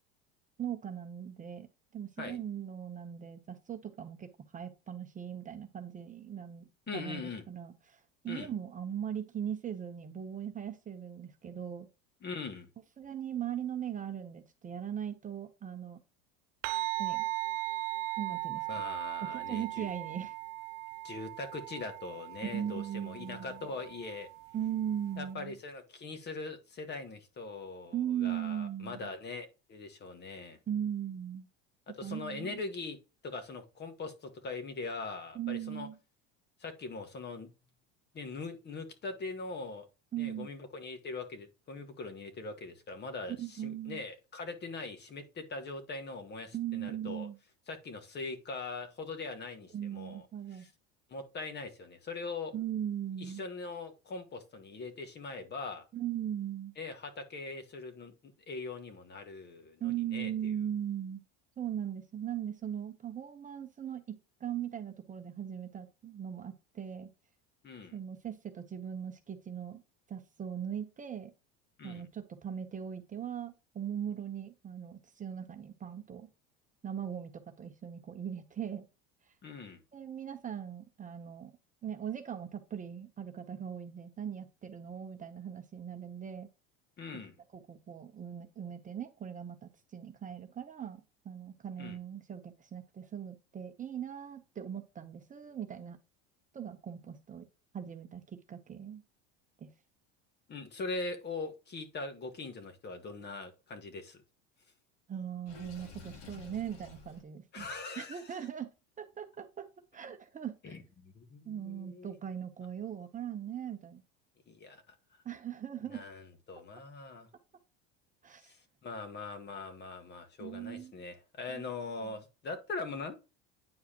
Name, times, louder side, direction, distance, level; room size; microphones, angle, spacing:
voice 1, 0.6-1.7 1.9-6.6 6.9-11.9 13.0-16.0 17.0-17.3 18.2-18.7 19.3-20.3 22.4-23.7 24.5-25.6 27.9-29.1 30.7-31.5 32.0-32.6 35.3-36.0 40.1-40.5 43.4-44.0 46.5-47.4 49.7-50.7 52.5-53.4 55.9-56.7 59.8-61.2 61.6-67.1 67.9-69.8 70.1-71.3 71.8-76.3 76.8-77.3 77.6-78.8 79.9-81.5 81.8-86.5 87.5-96.0 96.5-97.5 97.7-99.0 99.6-99.7 105.1-107.7 108.0-108.7 109.0-109.7 109.9-110.8 111.5-114.0 115.2-116.0 118.2-118.5 120.4-120.9 121.5-121.6 122.0-122.1, right 9 dB, 25° right, 0.9 m, -39 dB
voice 2, 6.9-7.4 8.3-8.5 12.2-12.7 18.7-19.9 21.0-24.3 25.2-30.6 32.0-33.0 33.2-35.9 36.6-37.5 38.1-39.9 40.2-47.3 47.7-50.3 50.5-50.7 51.1-52.5 53.2-55.9 56.8-60.3 67.6-68.0 71.8-72.1 79.4-79.8 87.0-87.4 91.8-92.0 100.5-104.2 107.5-108.4 110.6-112.2 114.5-114.8 115.9-117.3 118.4-118.6 118.8-123.2, left 3 dB, 35° left, 1.8 m, -41 dB
sound 1, 16.6-25.3, right 25 dB, 60° right, 0.5 m, -38 dB
Water / Sink (filling or washing), 105.5-107.2, left 5 dB, 70° left, 2.2 m, -50 dB
9.5 x 4.7 x 3.0 m
supercardioid pair, 110°, 31 cm